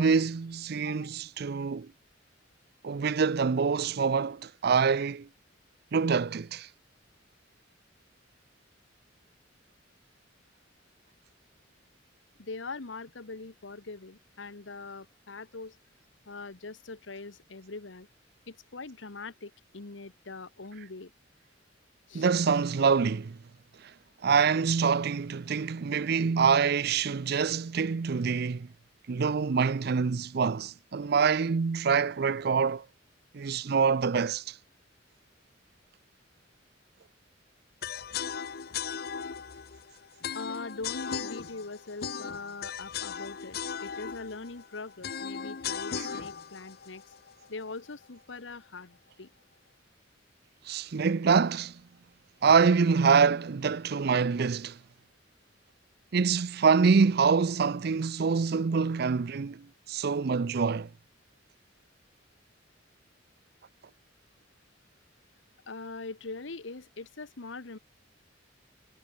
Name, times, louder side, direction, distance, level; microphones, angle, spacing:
voice 1, 0.0-1.9 2.8-5.3 5.9-6.7 22.1-23.4 24.2-28.7 29.1-32.8 33.3-34.5 50.7-51.7 52.4-54.8 56.1-60.9, right 5 dB, 60° right, 0.5 m, -25 dB
voice 2, 0.8-1.2 12.4-15.8 16.3-18.1 18.5-21.1 22.1-22.3 40.3-47.0 47.5-49.3 65.7-67.8, left 3 dB, 80° left, 1.3 m, -42 dB
sound 1, 37.8-47.9, left 7 dB, 55° left, 0.8 m, -37 dB
head